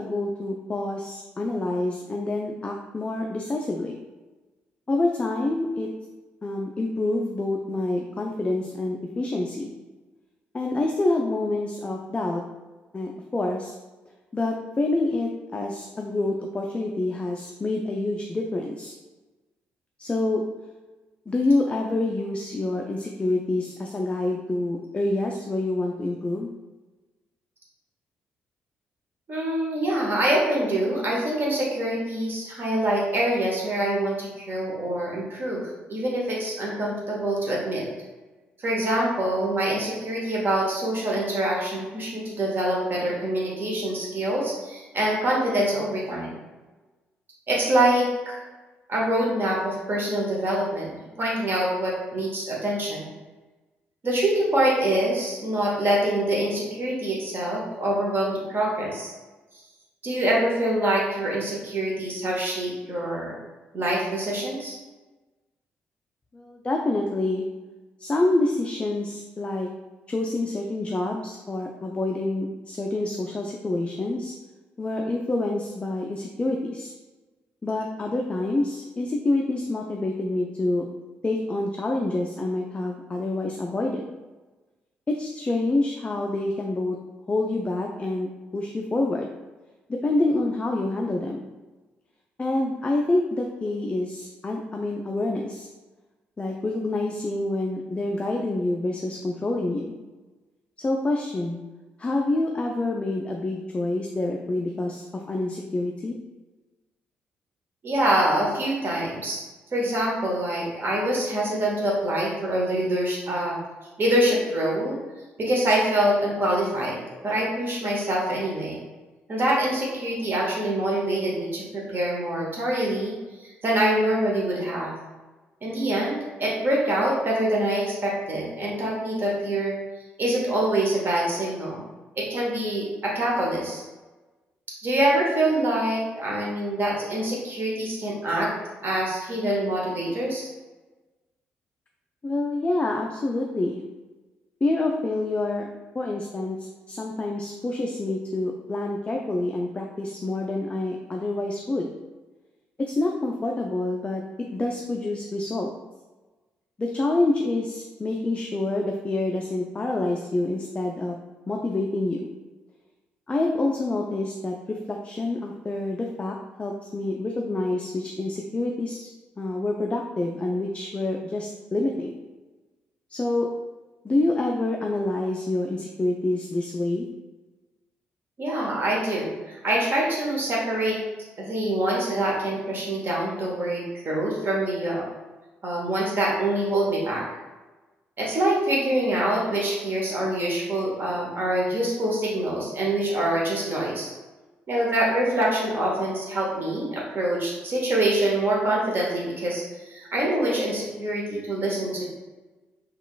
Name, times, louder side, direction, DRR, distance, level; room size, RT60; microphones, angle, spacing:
voice 1, 0.0-3.9 4.9-5.9 6.4-9.7 10.5-12.4 12.9-13.7 14.3-18.9 20.0-20.4 21.3-26.5 66.3-67.5 68.0-69.7 70.1-74.3 74.8-76.9 77.6-80.9 81.2-84.1 85.1-87.0 87.3-89.3 89.9-91.4 92.4-95.7 96.4-100.0 100.8-101.6 102.0-106.2 142.2-143.8 144.6-145.7 145.9-146.6 146.9-151.9 152.8-154.2 154.5-155.7 156.8-161.2 161.5-162.3 163.3-169.1 169.4-172.1 173.1-173.5 174.0-177.1, left 2 dB, 20° left, 1 dB, 0.3 m, -27 dB
voice 2, 29.3-37.8 38.6-46.3 47.5-48.4 48.9-50.9 51.2-53.1 54.0-59.1 60.0-63.4 63.7-64.7 107.8-109.4 109.7-113.6 114.0-115.0 115.4-118.8 119.3-124.9 125.6-129.7 130.2-131.8 132.2-133.8 134.8-138.5 138.8-140.5 178.4-181.0 181.4-185.0 185.6-187.2 188.2-194.1 194.7-202.0, right 1 dB, 40° right, -3 dB, 0.8 m, -25 dB
3.7 x 2.3 x 2.3 m, 1.2 s
figure-of-eight pair, 40°, 5 cm